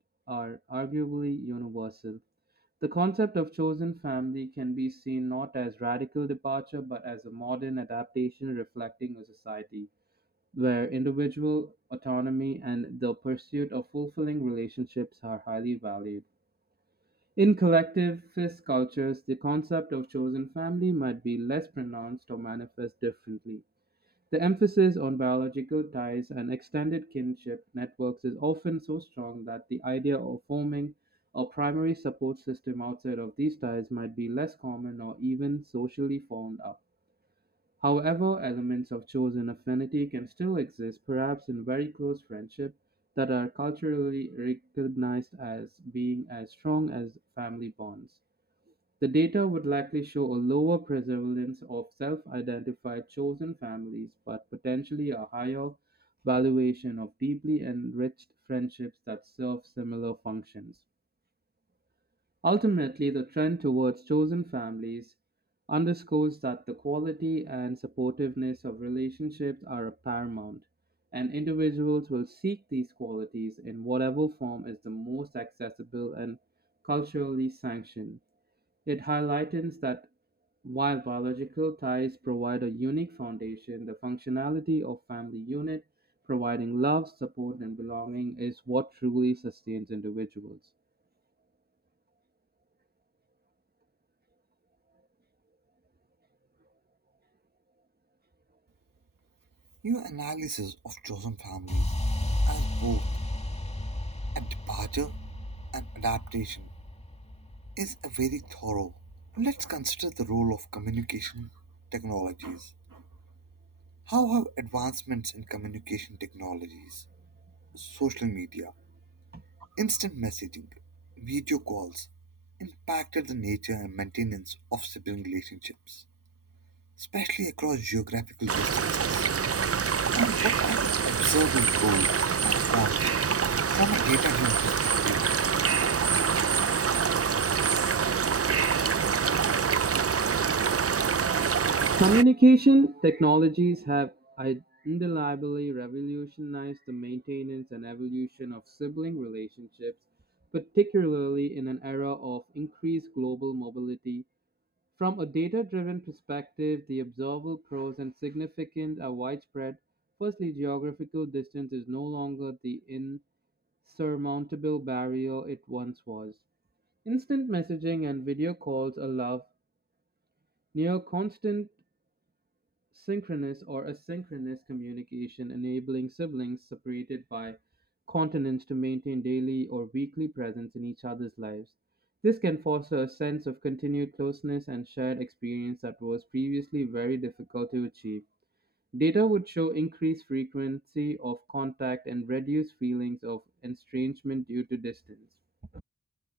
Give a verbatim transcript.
are arguably universal. The concept of chosen family can be seen not as radical departure but as a modern adaptation reflecting a society where individual autonomy and the pursuit of fulfilling relationships are highly valued. In collectivist cultures, the concept of chosen family might be less pronounced or manifest differently. The emphasis on biological ties and extended kinship networks is often so strong that the idea of forming a primary support system outside of these ties might be less common or even socially formed up. However, elements of chosen affinity can still exist, perhaps in very close friendship, that are culturally recognized as being as strong as family bonds. The data would likely show a lower prevalence of self identified chosen families, but potentially a higher valuation of deeply enriched friendships that serve similar functions. Ultimately, the trend towards chosen families underscores that the quality and supportiveness of relationships are paramount, and individuals will seek these qualities in whatever form is the most accessible and culturally sanctioned. It highlights that while biological ties provide a unique foundation, the functionality of family unit, providing love, support, and belonging, is what truly sustains individuals. Your analysis of chosen families as both a departure and adaptation is a very thorough. Let's consider the role of communication technologies. How have advancements in communication technologies, social media, instant messaging, video calls impacted the nature and maintenance of sibling relationships, especially across geographical distances? And what are you observing goals and cons from a data-driven perspective? Communication technologies have undeniably revolutionized the maintenance and evolution of sibling relationships, particularly in an era of increased global mobility. From a data driven perspective, the observable pros and significant are widespread. Firstly, geographical distance is no longer the insurmountable barrier it once was. Instant messaging and video calls allow near constant synchronous or asynchronous communication, enabling siblings separated by continents to maintain daily or weekly presence in each other's lives. This can foster a sense of continued closeness and shared experience that was previously very difficult to achieve. Data would show increased frequency of contact and reduced feelings of estrangement due to distance.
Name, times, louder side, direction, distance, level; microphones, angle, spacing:
voice 1, 0.3-2.2 2.8-9.9 10.5-16.2 17.4-23.6 24.3-30.9 31.3-36.8 37.8-42.7 43.2-48.1 49.0-55.8 56.2-58.1 58.5-60.7 62.4-65.1 65.7-70.6 71.1-76.4 76.9-78.2 78.9-80.0 80.6-85.8 86.3-90.6 119.3-119.4 141.2-149.9 150.5-154.2 155.0-159.8 160.2-163.2 164.0-166.3 167.1-169.4 170.7-171.7 173.1-176.6 176.8-177.6 178.1-181.6 182.2-188.2 188.9-195.0, right 2 dB, 30° right, 1.5 m, -30 dB
voice 2, 99.8-101.9 102.5-103.0 104.4-105.1 105.7-106.7 107.8-108.9 109.3-111.5 111.9-113.0 114.1-117.0 117.7-118.7 119.8-120.7 121.2-122.1 122.6-126.0 127.0-129.3 130.2-132.2 132.4-133.1 133.7-135.2, right 4 dB, 80° right, 1.6 m, -31 dB
sound 1, 101.7-109.6, left 1 dB, 20° left, 2.4 m, -32 dB
sound 2, 128.5-142.2, right 6 dB, 45° right, 0.5 m, -25 dB
wide cardioid pair, 60°, 32 cm